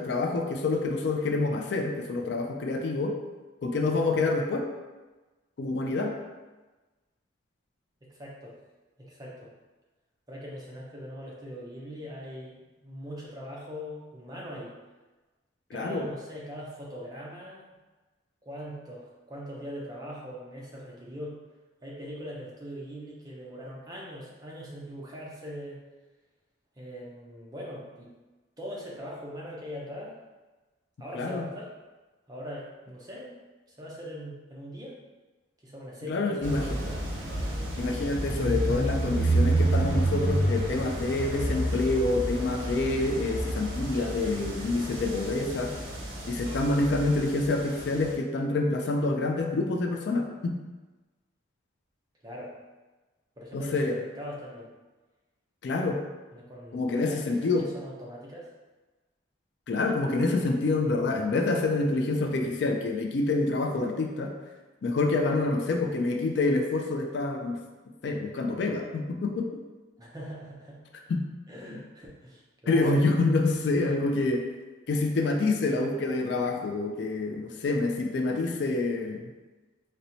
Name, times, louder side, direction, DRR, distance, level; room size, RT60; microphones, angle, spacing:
voice 1, 0.0-3.1 3.6-4.7 5.6-6.1 15.7-16.1 31.1-31.5 36.1-36.8 37.8-45.7 46.3-50.6 53.5-53.9 55.6-56.0 56.7-57.7 59.7-64.3 64.8-67.6 68.0-69.6 71.1-71.2 72.7-74.4 74.9-79.2, left 2 dB, 60° left, 2 dB, 0.3 m, -27 dB
voice 2, 8.0-8.5 9.0-9.5 10.3-12.6 12.8-14.7 15.7-17.7 18.4-21.4 21.8-25.8 26.8-28.1 28.6-30.2 31.0-31.7 32.3-33.3 33.8-35.0 35.6-37.0 52.2-52.6 53.4-54.7 56.3-58.5 70.0-70.8 71.5-73.0, equal, 20° right, -4 dB, 0.5 m, -41 dB
sound 1, 36.4-48.1, right 1 dB, 70° right, 0.7 m, -29 dB
4.2 x 2.1 x 2.7 m, 1.2 s
head